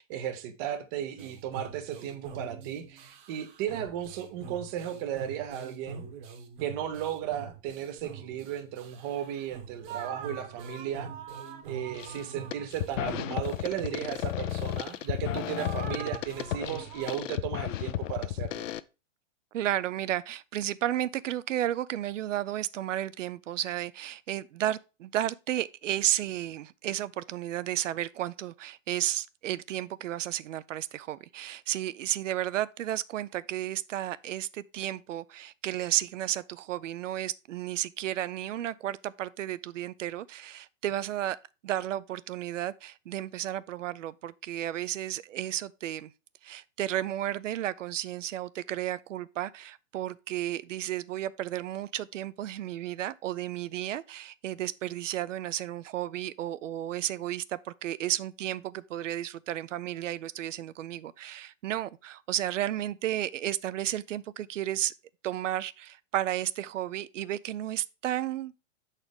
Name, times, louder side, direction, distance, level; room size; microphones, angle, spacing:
voice 1, 0.0-6.1 6.6-11.1 11.7-18.7, right 10 dB, 20° right, 0.4 m, -35 dB
sound 1, 1.2-17.2, right 6 dB, 40° right, 1.2 m, -44 dB
sound 2, 11.9-12.2 12.5-18.8, left 12 dB, 85° left, 0.6 m, -33 dB
voice 2, 19.5-41.4 41.6-46.1 46.4-64.9 65.2-68.5, right 12 dB, 80° right, 0.6 m, -33 dB
6.0 x 4.2 x 5.0 m
hypercardioid pair, 150°, 37 cm